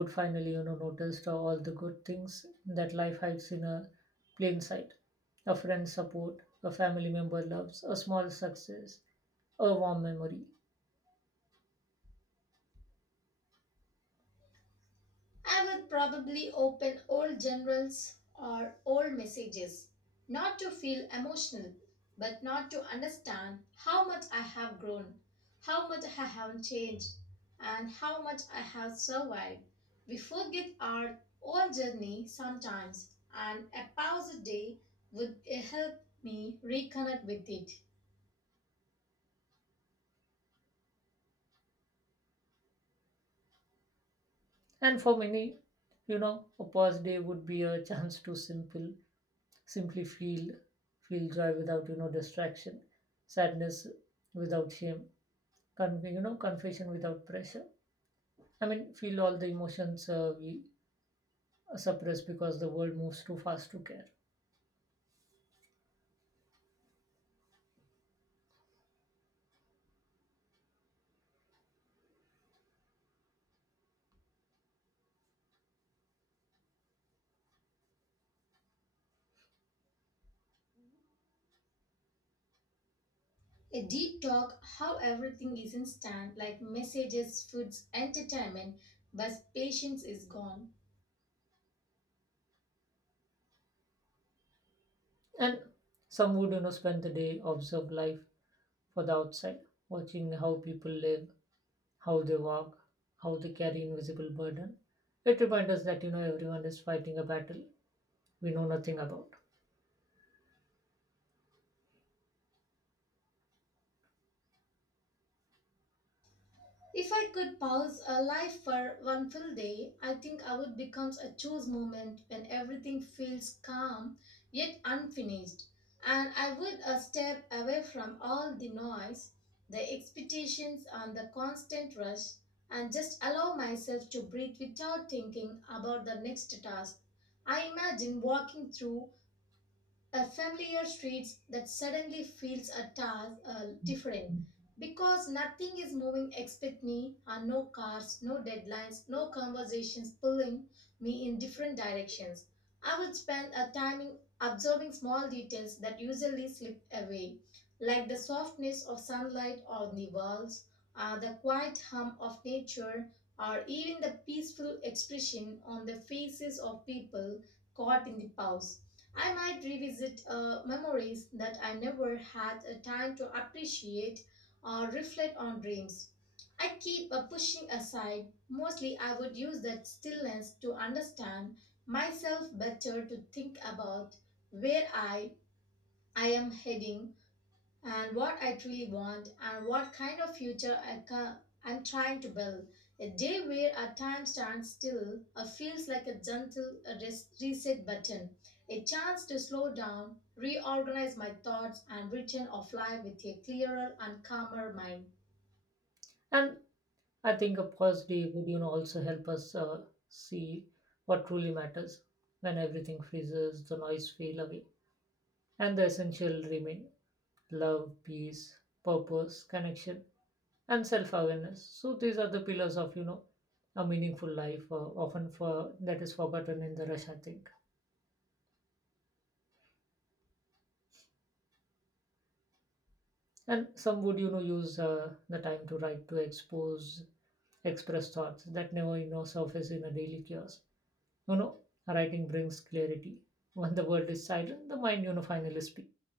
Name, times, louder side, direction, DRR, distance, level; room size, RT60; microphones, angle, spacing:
voice 1, 0.0-3.9 4.4-4.8 5.5-6.3 6.6-9.0 9.6-10.5 44.8-45.5 46.1-48.9 49.7-50.6 51.1-52.8 53.4-53.9 54.3-55.0 55.8-57.7 58.6-60.6 61.7-64.0 95.3-95.6 96.1-98.1 99.0-99.6 99.9-101.3 102.0-102.7 103.2-104.7 105.3-107.7 108.4-109.2 143.8-143.9 144.3-144.4 206.3-206.5 207.2-209.8 210.1-210.6 211.1-212.0 212.4-214.6 215.6-216.9 217.5-218.5 218.8-220.0 220.7-223.2 223.8-227.4 233.5-237.0 237.6-240.6 241.3-241.5 241.9-243.2 243.6-245.8, equal, 15° right, 4 dB, 0.6 m, -35 dB
voice 2, 15.4-19.8 20.3-21.7 22.2-25.1 25.6-27.1 27.6-29.6 30.1-31.1 31.4-33.0 33.3-34.7 35.1-35.9 36.2-37.8 83.7-90.6 116.6-125.5 126.0-129.3 129.7-132.3 132.7-136.9 137.4-139.0 140.1-144.3 144.8-152.4 152.8-154.1 154.4-157.3 157.8-160.6 160.9-163.0 163.4-167.4 167.7-168.7 169.1-174.1 174.6-176.0 176.6-181.5 181.9-184.0 184.5-185.3 186.1-187.1 187.8-192.6 193.0-198.3 198.7-205.1, left 2 dB, 10° left, -4 dB, 1.4 m, -37 dB
5.0 x 2.5 x 2.2 m, 0.31 s
head